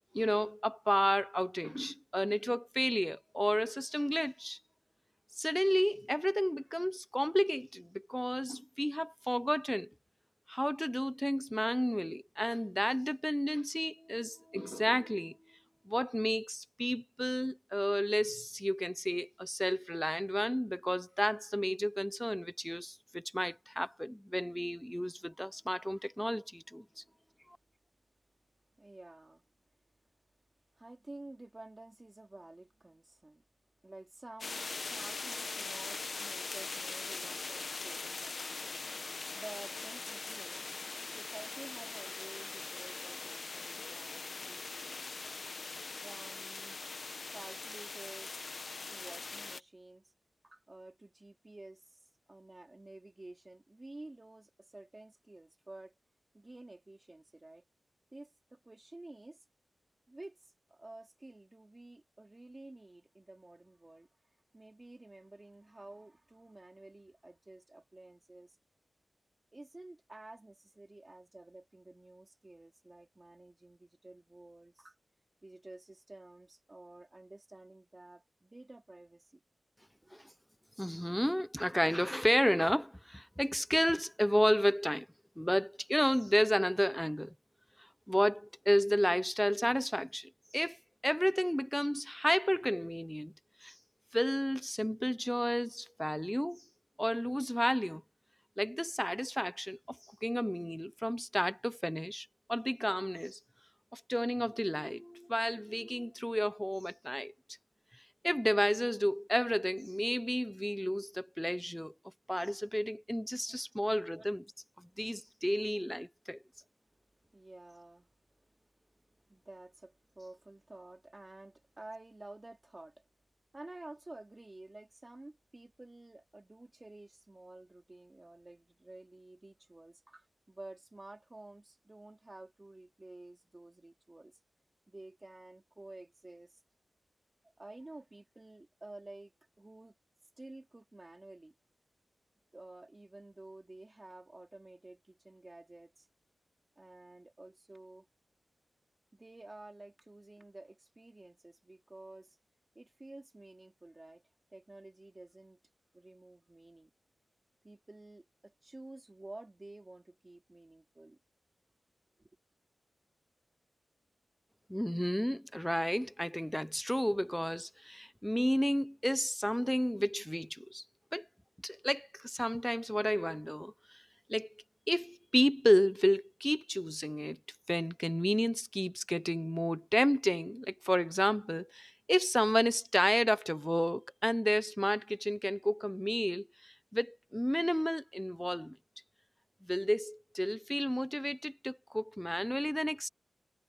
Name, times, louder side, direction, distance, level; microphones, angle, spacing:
voice 1, 0.1-4.6 5.4-9.9 10.5-15.4 15.8-27.0 80.1-80.2 80.8-85.1 85.4-87.3 88.1-90.8 91.0-93.3 93.6-93.7 94.1-96.6 97.0-98.0 98.6-100.0 100.2-103.4 103.9-107.3 108.2-111.9 112.3-114.4 114.8-116.4 164.7-170.8 171.1-171.2 171.6-174.0 174.3-174.5 174.9-177.4 177.7-188.8 189.6-193.1, equal, 5° left, 1.0 m, -31 dB
voice 2, 28.8-29.4 30.8-33.4 33.8-38.9 39.3-45.1 46.0-46.8 47.3-48.6 48.9-50.1 50.4-52.0 52.3-55.9 56.3-57.6 58.1-59.4 60.1-64.1 64.5-68.6 69.5-75.0 75.4-79.4 80.0-80.1 113.5-113.6 114.2-114.3 117.3-118.1 119.3-123.0 123.5-134.4 134.9-136.5 137.6-139.3 139.6-139.9 140.4-141.5 142.5-146.1 146.8-148.1 149.1-152.4 152.7-154.2 154.5-155.6 155.9-156.9 157.6-161.2 162.2-162.3, right 2 dB, 25° right, 4.4 m, -52 dB
sound 1, 34.4-49.6, left 3 dB, 50° left, 1.2 m, -41 dB
wide cardioid pair, 115°, 0 cm